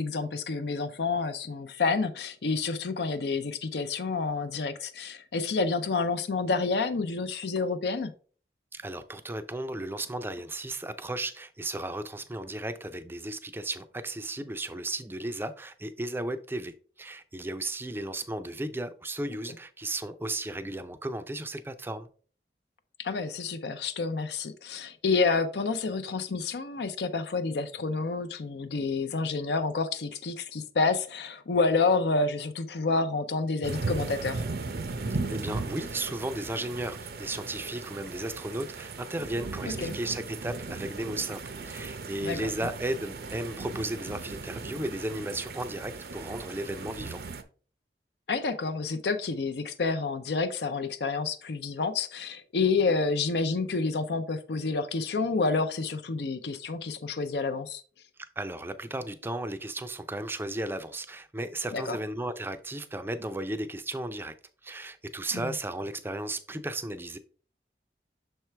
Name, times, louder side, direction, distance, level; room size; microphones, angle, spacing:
voice 1, 0.0-8.1 23.0-34.4 39.8-39.9 42.2-42.4 48.3-57.8 61.7-62.0 65.3-65.5, left 4 dB, 75° left, 0.5 m, -29 dB
voice 2, 8.7-22.1 35.3-47.2 58.2-64.3 64.6-67.2, right 1 dB, 15° right, 0.4 m, -35 dB
sound 1, 33.6-47.4, right 3 dB, 60° right, 0.5 m, -37 dB
6.5 x 4.5 x 3.3 m
head